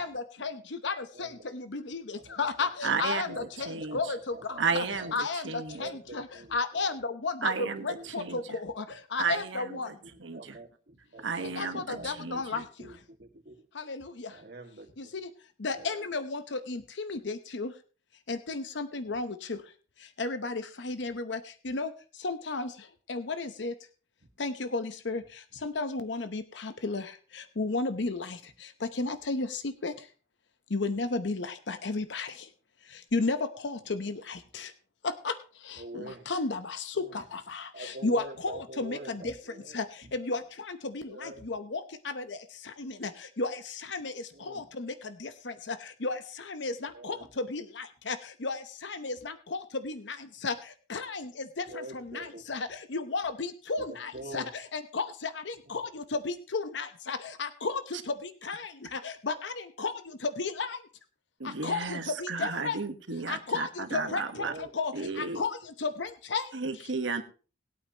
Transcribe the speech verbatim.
am the change. You got to say it till you believe it. I, I am, am the change. change. Glory to God. I am the, I am the changer. I am the one that will bring protocol. I, I am, am the one. The changer. I see, am that's what the, the devil changer. Don't like you. Hallelujah. You see, the enemy want to intimidate you and think something wrong with you. Everybody fighting everywhere. You know, sometimes, and what is it? Thank you, Holy Spirit. Sometimes we want to be popular. We want to be liked. But can I tell you a secret? You will never be liked by everybody. You're never called to be liked. You are called to make a difference. If you are trying to be liked, you are walking out of the assignment. Your assignment is called to make a difference. Your assignment is not called to be liked. Your assignment is not called to be nice. Kind is different from nice. You want to be too nice. And God said, I didn't call you to be too nice. I called you to be kind, but I didn't call you to be liked. I call yes, you to be different. God. I call you to bring protocol. I call you to bring change.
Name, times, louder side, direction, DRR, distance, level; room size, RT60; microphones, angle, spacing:
voice 1, 0.0-4.8 5.1-10.0 11.4-13.0 13.7-14.4 15.0-15.3 15.6-17.8 18.3-19.7 20.0-23.8 24.4-30.1 30.7-32.5 32.8-34.7 35.0-39.3 39.7-60.9 61.4-62.8 63.3-66.9, left 3 dB, 70° left, 10 dB, 0.8 m, -34 dB
voice 2, 1.1-1.5 2.1-2.7 3.3-4.0 4.3-5.1 5.7-7.0 7.9-8.1 8.6-8.7 9.2-9.4 10.0-13.7 14.3-15.1 15.7-16.1 33.8-33.9 35.8-36.3 36.9-37.2 37.7-40.1 41.1-41.5 44.3-44.6 46.8-47.3 51.7-52.4 53.8-54.5 55.7-55.8 64.3-64.7, right 2 dB, 60° right, 3 dB, 1.9 m, -46 dB
voice 3, 2.8-4.2 4.6-5.8 7.4-8.6 9.2-10.6 11.2-12.6 61.4-64.5 64.9-65.4 66.5-67.2, right 4 dB, 85° right, 8 dB, 1.3 m, -33 dB
20.5 x 8.7 x 2.9 m, 0.37 s
head